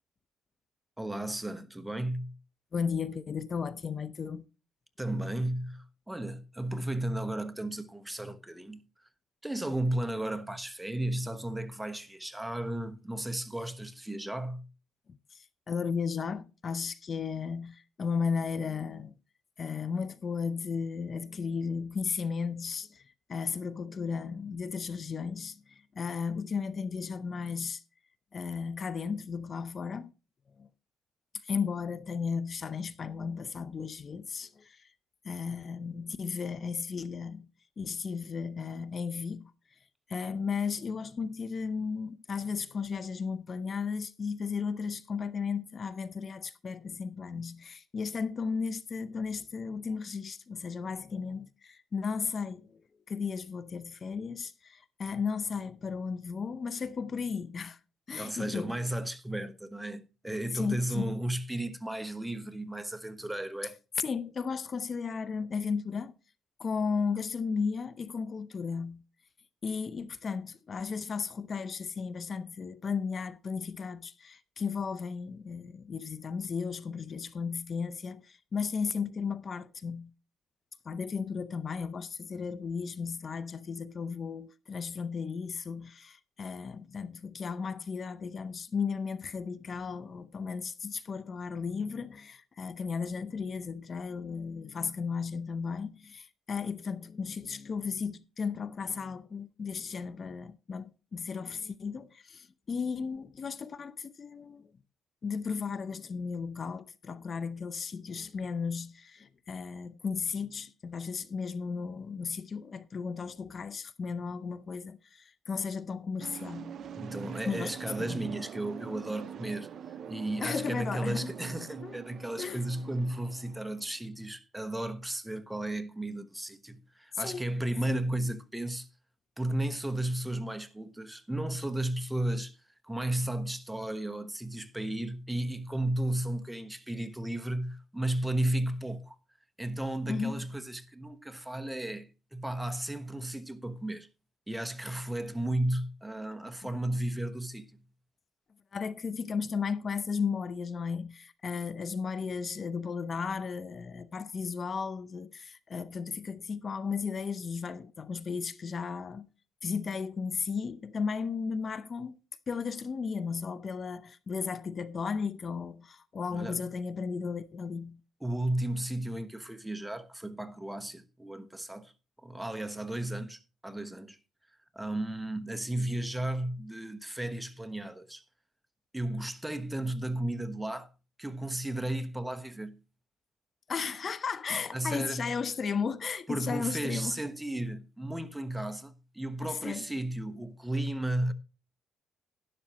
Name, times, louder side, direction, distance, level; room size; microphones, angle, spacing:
voice 1, 1.0-2.3 5.0-8.8 9.4-14.6 58.1-63.8 117.0-128.9 129.4-132.6 132.8-139.2 139.6-144.1 144.5-147.7 166.3-166.6 168.2-171.9 172.2-174.2 174.7-178.2 178.9-180.9 181.2-182.8 184.7-185.3 186.3-191.3, right 1 dB, 5° right, 1.1 m, -34 dB
voice 2, 2.7-4.4 15.1-19.1 19.6-27.8 28.3-30.1 30.6-30.7 31.4-34.9 35.2-37.5 37.8-39.5 40.1-52.8 53.1-57.8 58.1-58.7 60.5-61.1 64.0-66.1 66.6-69.0 69.6-80.1 80.9-104.7 105.2-117.7 118.1-118.2 120.4-121.3 121.8-121.9 122.4-122.6 127.1-127.4 127.9-128.0 140.1-140.4 144.8-144.9 146.6-146.7 148.7-159.3 159.6-162.2 162.5-168.0 183.7-187.2 189.4-189.9, left 5 dB, 45° left, 0.6 m, -35 dB
sound 1, 116.2-124.0, right 9 dB, 60° right, 0.5 m, -44 dB
12.0 x 11.0 x 3.0 m
cardioid pair, 90°, 0 cm